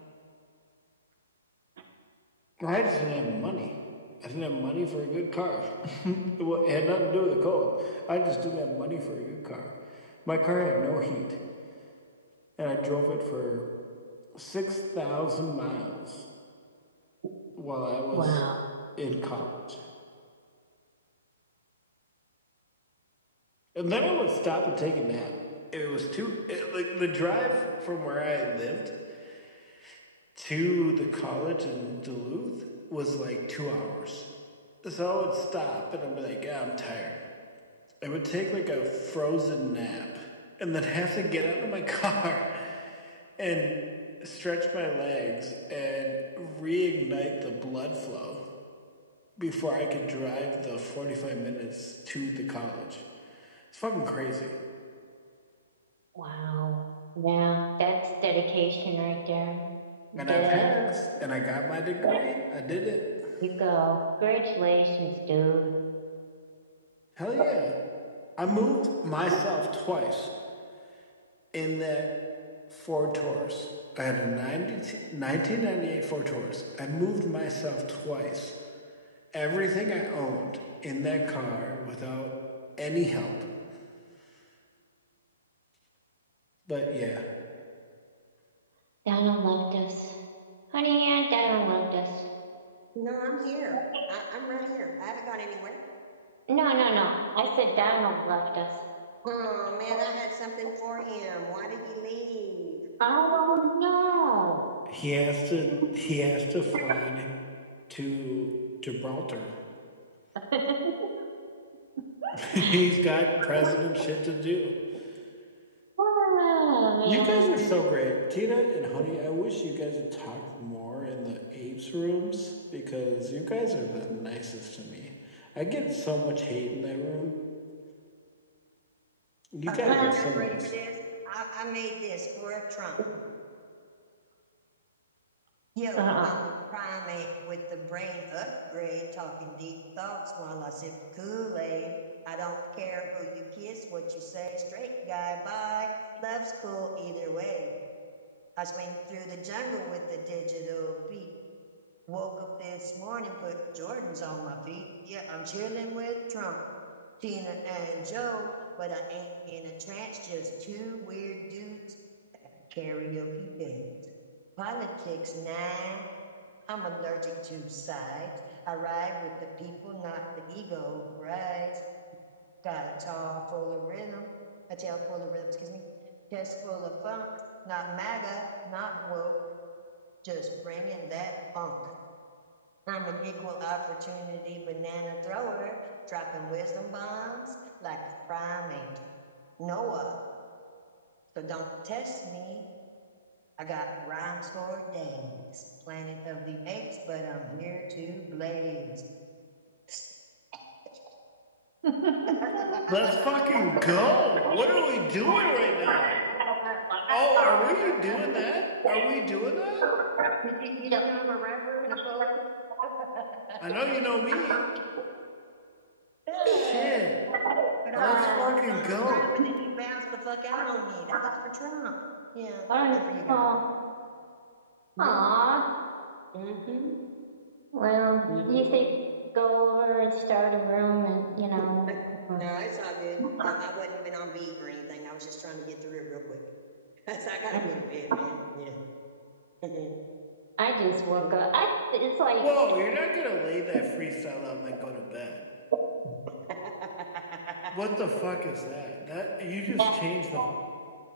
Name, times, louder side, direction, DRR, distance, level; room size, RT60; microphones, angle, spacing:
voice 1, 2.6-3.7 4.2-11.4 12.6-13.6 14.3-16.2 17.6-18.4 19.0-19.8 23.7-25.3 25.7-28.8 29.1-29.5 29.8-30.0 30.4-32.5 32.9-34.2 34.8-37.1 38.0-40.3 40.6-43.7 44.2-48.4 49.4-53.0 53.4-54.5 60.2-63.4 67.2-67.7 68.4-70.3 71.5-72.1 72.7-73.7 73.9-78.5 79.3-82.3 82.8-83.3 86.7-87.2 104.9-107.3 107.9-108.5 108.8-109.5 112.3-115.1 117.0-127.3 129.5-130.6 202.9-206.1 207.1-209.8 213.6-214.6 216.5-217.2 218.0-219.3 242.4-245.4 247.7-250.5, equal, 5° left, -3 dB, 1.4 m, -29 dB
voice 2, 18.1-18.6 56.1-56.9 57.2-59.6 60.1-60.7 62.0-62.2 63.4-65.7 89.1-90.2 90.7-92.3 93.7-94.0 96.5-98.7 99.9-100.1 103.0-104.6 106.7-106.8 110.5-111.3 112.0-112.8 113.5-113.7 116.0-117.6 129.9-130.1 136.0-136.3 201.8-202.8 203.8-203.9 204.4-204.6 205.3-205.5 205.9-206.5 206.9-207.6 208.8-209.0 209.8-210.3 210.9-211.3 212.2-212.3 212.8-212.9 214.3-214.7 216.4-216.6 217.3-218.5 220.5-220.6 221.1-221.4 222.7-223.6 225.0-225.6 227.7-228.9 229.3-231.9 232.3-232.4 233.2-233.5 237.5-237.7 240.6-242.4 249.8-249.9 250.3-250.5, right 5 dB, 55° right, 2 dB, 1.1 m, -26 dB
voice 3, 92.9-93.8 94.1-95.8 99.2-102.8 129.7-130.9 131.2-133.0 135.8-141.9 142.3-145.9 146.2-147.7 148.6-151.3 152.1-156.6 157.2-158.5 158.8-161.8 162.7-163.8 164.6-166.0 166.7-170.2 170.5-171.8 172.6-174.3 174.7-175.8 176.3-177.3 177.6-179.3 180.2-181.8 182.9-185.8 186.1-187.5 187.8-188.0 188.3-188.9 189.6-190.2 191.4-192.6 193.6-199.0 199.9-200.1 202.4-204.0 205.8-206.1 206.4-206.8 207.3-208.5 210.4-212.3 212.8-213.8 216.3-217.3 217.9-221.3 221.6-221.9 222.3-223.5 225.0-225.2 226.3-227.0 228.3-228.7 231.6-232.0 232.3-236.4 237.1-238.7 239.6-239.9 241.1-241.3 246.0-247.9, right 4 dB, 30° right, 1 dB, 1.8 m, -35 dB
21.5 x 8.0 x 3.0 m, 2.3 s
hypercardioid pair, 160°, 0 cm